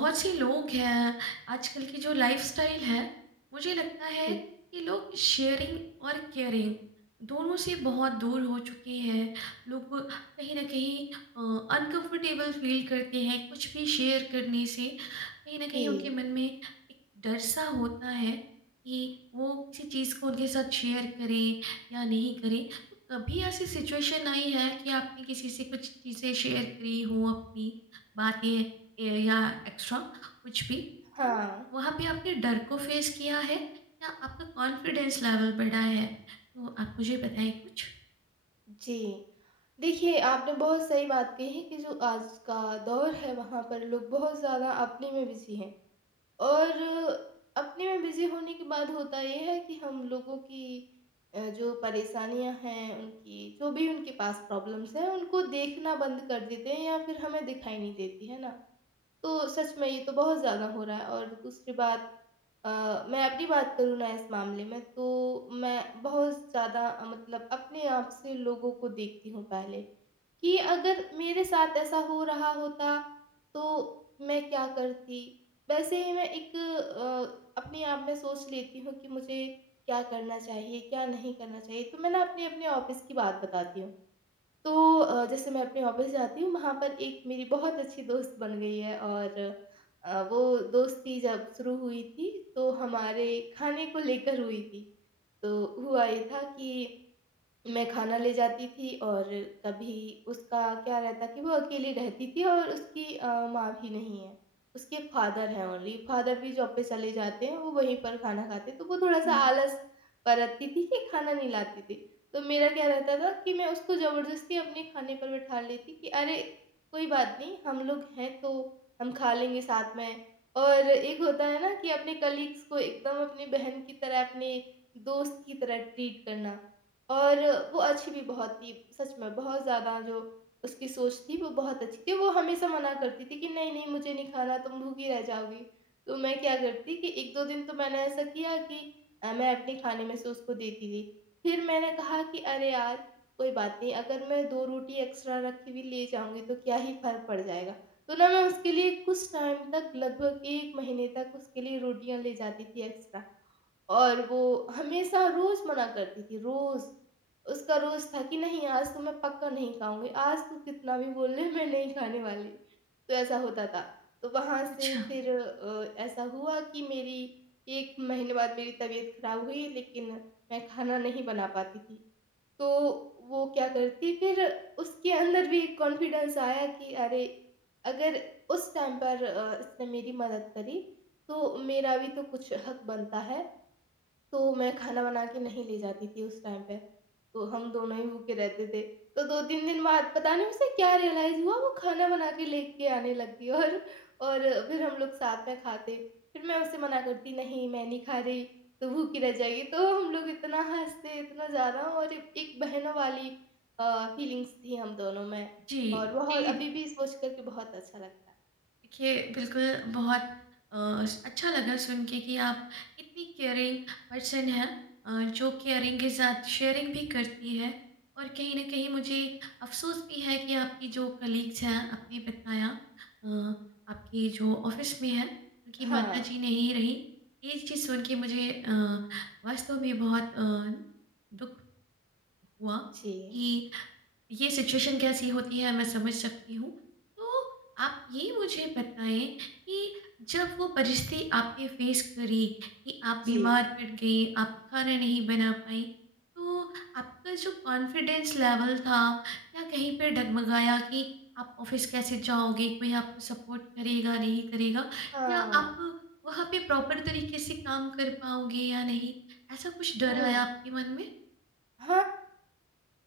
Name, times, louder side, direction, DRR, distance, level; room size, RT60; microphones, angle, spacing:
voice 1, 0.0-3.1 3.5-4.4 4.7-6.7 7.3-16.7 17.2-18.4 18.8-22.8 23.1-27.7 28.1-28.7 29.0-30.0 30.4-30.8 31.3-31.4 31.7-33.6 34.0-37.9 109.2-109.4 164.8-165.1 205.7-206.0 206.3-206.6 208.9-210.2 210.7-212.8 213.1-214.7 215.0-217.7 218.2-223.5 223.9-225.3 225.8-227.0 227.4-230.8 231.3-231.5 232.6-232.8 233.3-233.9 234.3-236.7 237.2-237.5 237.8-240.0 240.3-245.9 246.4-251.1 251.4-255.9 256.2-259.1 259.5-261.1, right 3 dB, 75° right, 4 dB, 1.0 m, -31 dB
voice 2, 15.7-16.1 31.2-31.7 38.8-39.2 39.8-45.7 46.4-47.2 47.6-50.8 51.3-58.6 59.2-62.0 62.6-69.8 70.4-73.0 73.5-73.9 74.2-75.3 75.7-77.3 77.6-79.5 79.9-82.8 83.1-83.9 84.6-89.5 90.0-94.8 95.4-96.9 97.6-104.3 104.7-109.7 110.3-112.0 112.3-116.4 116.9-118.7 119.0-120.2 120.5-124.6 124.9-126.6 127.1-130.2 130.6-133.1 133.4-135.6 136.1-138.8 139.2-141.0 141.4-143.0 143.4-147.7 148.1-151.3 151.6-153.2 153.9-156.8 157.5-162.5 163.1-163.8 164.2-167.3 167.7-170.2 170.5-172.0 172.6-177.3 177.8-178.2 178.5-180.8 181.3-183.4 184.3-186.8 187.3-188.9 189.2-196.0 196.3-198.5 198.8-203.3 203.8-205.5 205.9-208.1 225.8-226.2 233.0-233.4 243.3-243.5 255.1-255.6 260.1-260.4 261.8-262.0, right 3 dB, 25° right, 7 dB, 0.6 m, -31 dB
8.6 x 4.1 x 6.2 m, 0.64 s
head